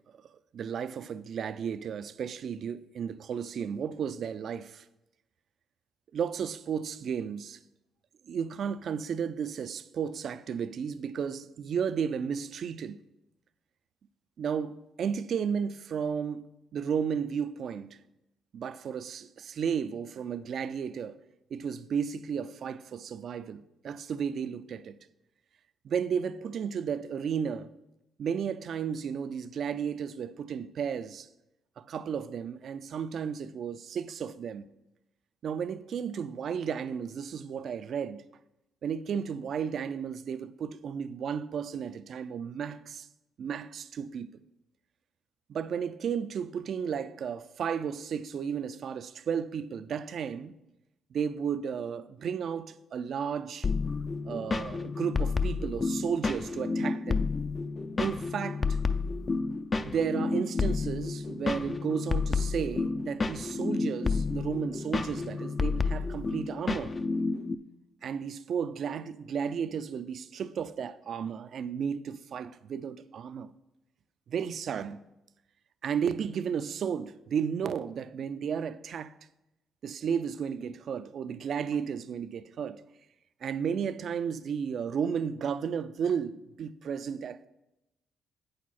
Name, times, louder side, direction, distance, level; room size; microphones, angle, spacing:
voice 1, 0.5-4.8 6.1-7.6 8.2-13.0 14.4-16.4 16.7-18.0 18.5-21.2 21.5-25.0 25.8-27.8 28.2-31.3 31.8-34.7 35.4-38.2 38.8-43.1 43.4-44.3 45.5-50.5 51.1-53.7 54.2-57.3 58.0-58.8 59.8-66.9 68.0-73.5 74.3-75.0 75.8-79.1 79.8-82.8 83.4-87.5, right 7 dB, 60° right, 0.4 m, -33 dB
sound 1, 53.6-67.5, left 4 dB, 30° left, 0.4 m, -30 dB
8.2 x 6.4 x 4.2 m
cardioid pair, 90°, 0 cm